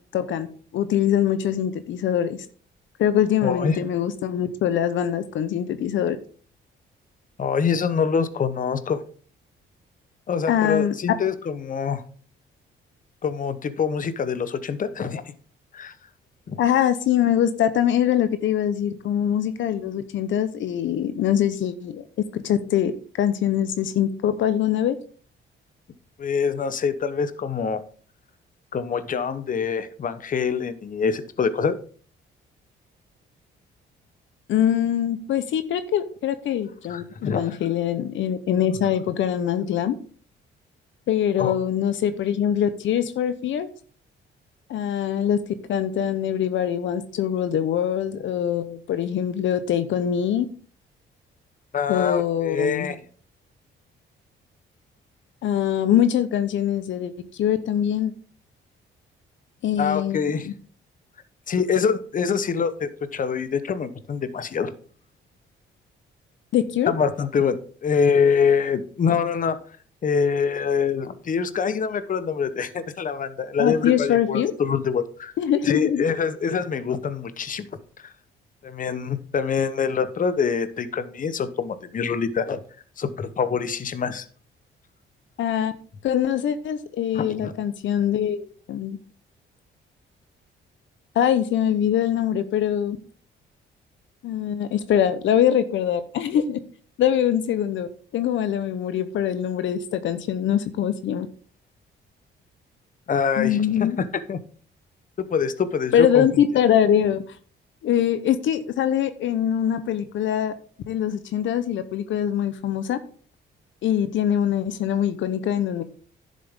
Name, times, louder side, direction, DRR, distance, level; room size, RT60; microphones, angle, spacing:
voice 1, 0.1-0.5 0.7-2.4 3.0-6.2 10.5-10.9 16.6-22.0 22.3-22.9 23.2-25.0 34.5-39.9 41.1-43.7 44.7-45.4 45.7-50.5 51.9-52.9 55.4-57.1 57.4-58.1 59.6-60.5 66.5-66.9 73.6-74.5 75.4-76.0 85.4-85.7 86.0-89.0 91.1-93.0 94.2-96.6 97.0-97.9 98.1-101.3 103.4-104.0 105.9-107.2 107.8-110.5 110.9-113.0 113.8-115.8, left 10 dB, 75° left, 11 dB, 0.9 m, -23 dB
voice 2, 3.4-3.8 7.4-9.0 10.3-12.0 13.2-15.3 15.7-15.9 16.5-16.6 26.2-27.8 28.7-31.8 36.9-37.6 41.4-41.5 51.7-53.0 59.8-60.5 61.5-64.7 66.9-67.6 67.8-69.6 70.0-75.3 75.6-77.7 78.6-82.6 83.0-84.2 87.1-87.5 103.1-104.4 105.2-106.3, left 6 dB, 45° left, 13 dB, 1.0 m, -25 dB
10.5 x 7.6 x 3.7 m, 0.43 s
cardioid pair, 90°, 20 cm